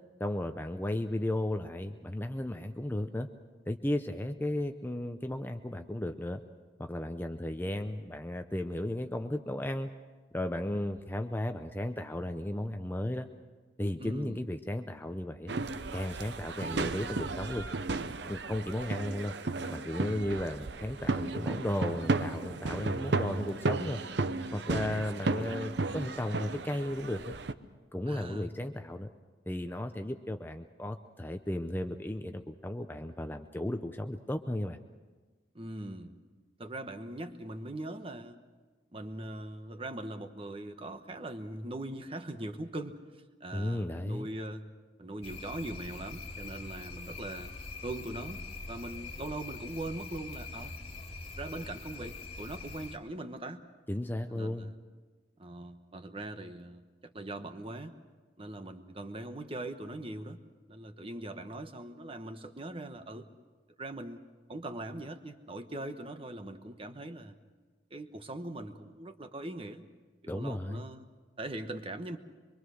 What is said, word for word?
xong rồi bạn quay video lại, bạn đăng lên mạng cũng được nữa, để chia sẻ cái, ưm, cái món ăn của bạn cũng được nữa. Hoặc là bạn dành thời gian, bạn, à, tìm hiểu những cái công thức nấu ăn, rồi bạn khám phá, bạn sáng tạo ra những cái món ăn mới đó. Thì chính những cái việc sáng tạo như vậy á, càng sáng tạo càng nhiều thứ trong cuộc sống luôn, ừm, không chỉ món ăn không đâu, mà, kiểu như là, sáng tạo những cái món đồ, tạo tạo ra những món đồ trong cuộc sống nè. Hoặc là bạn, ờ, có thể trồng một cái cây cũng được nữa, cũng là một việc sáng tạo nữa, thì nó sẽ giúp cho bạn có thể tìm thêm được ý nghĩa trong cuộc sống của bạn và làm chủ được cuộc sống được tốt hơn nha bạn. Ừm, thực ra bạn nhắc thì mình mới nhớ là mình, ờ, thực ra mình là một người có khá là nuôi khá là nhiều thú cưng. Ờ, Ừm, mình đấy, nuôi, ơ, mình nuôi nhiều chó, nhiều mèo lắm, cho nên là mình rất là thương tụi nó. Và mình lâu lâu mình cũng quên mất luôn là, ờ, ra bên cạnh công việc, tụi nó cũng quan trọng với mình mà ta. chính xác Cho nên là luôn. ờ, và thực ra thì, ờ, chắc là do bận quá, nên là mình gần đây hông có chơi với tụi nó nhiều đó. Nên là tự nhiên giờ bạn nói xong nó làm mình sực nhớ ra là, ừ, thực ra mình hổng cần làm gì hết nha, nội chơi với tụi nó thôi là mình cũng cảm thấy là cái cuộc sống của mình cũng rất là có ý nghĩa, kiểu, lâu Đúng lâu tụi rồi. nó thể hiện tình cảm với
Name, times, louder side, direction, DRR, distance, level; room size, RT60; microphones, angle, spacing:
voice 1, 0.2-3.3 3.7-6.4 6.8-9.9 10.3-13.3 13.8-15.5 15.9-17.7 18.3-19.3 19.7-24.0 24.5-27.4 27.9-29.1 29.5-34.8 43.5-44.3 53.9-54.7 70.3-70.8, left 1 dB, 10° left, 7 dB, 0.6 m, -34 dB
voice 2, 14.0-14.4 28.1-28.5 35.5-36.2 36.6-38.4 38.9-44.7 45.0-47.5 47.8-48.4 48.7-50.7 51.3-53.6 54.3-54.7 55.4-57.9 58.4-60.4 60.7-63.3 63.8-64.2 64.5-67.3 67.9-69.8 70.2-71.1 71.4-72.2, right 1 dB, 30° right, 8 dB, 1.1 m, -41 dB
sound 1, 15.5-27.5, right 3 dB, 60° right, 0.8 m, -34 dB
sound 2, 45.2-53.0, left 3 dB, 30° left, 1.9 m, -43 dB
24.0 x 23.5 x 6.4 m, 1.4 s
head